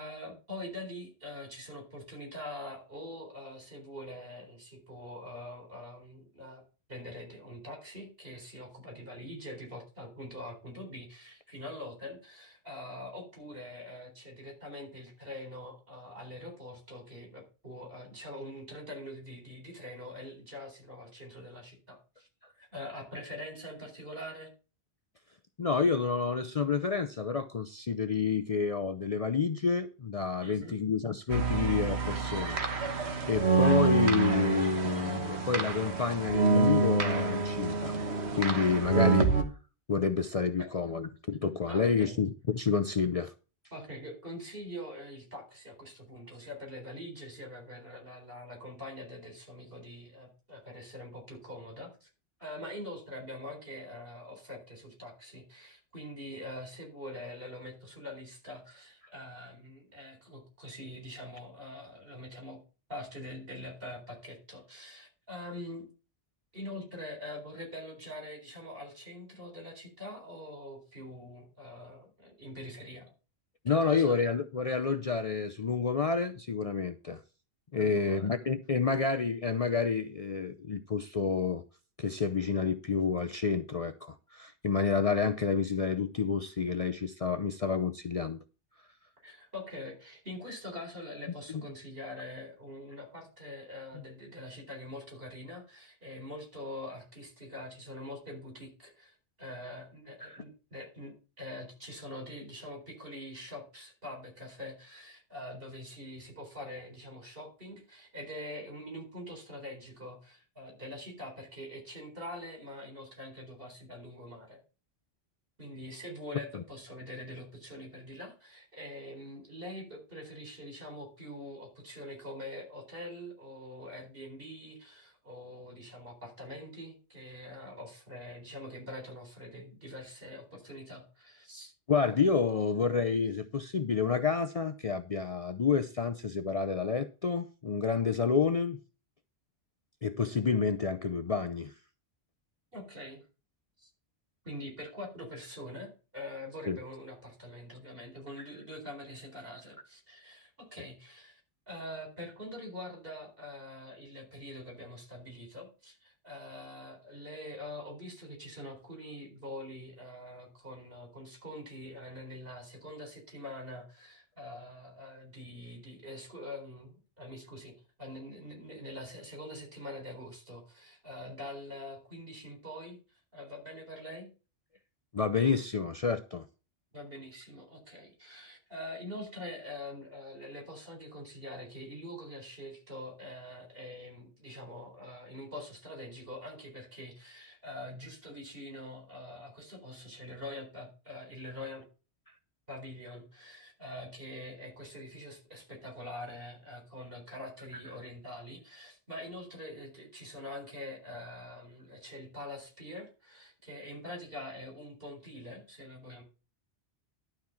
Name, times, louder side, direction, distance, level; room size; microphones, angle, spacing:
voice 1, 0.0-6.6 6.9-22.3 22.6-24.5 30.4-30.8 40.6-41.0 41.7-42.2 43.7-52.1 52.4-62.6 62.9-65.9 66.5-73.1 73.8-74.3 77.8-78.4 89.2-114.6 115.6-131.7 142.7-143.2 143.8-143.9 144.4-151.4 151.7-173.0 173.3-174.3 176.9-191.9 192.7-206.2, left 1 dB, 60° right, 4.4 m, -44 dB
voice 2, 25.6-38.0 38.3-39.3 39.9-43.3 73.6-77.2 77.7-81.6 82.0-88.4 91.5-91.6 100.2-100.4 116.5-116.6 131.9-138.8 140.0-141.7 146.7-146.8 175.1-176.4, left 5 dB, 45° left, 0.6 m, -29 dB
sound 1, 31.3-39.4, right 4 dB, 85° right, 1.6 m, -27 dB
12.0 x 4.4 x 7.1 m
omnidirectional pair, 1.1 m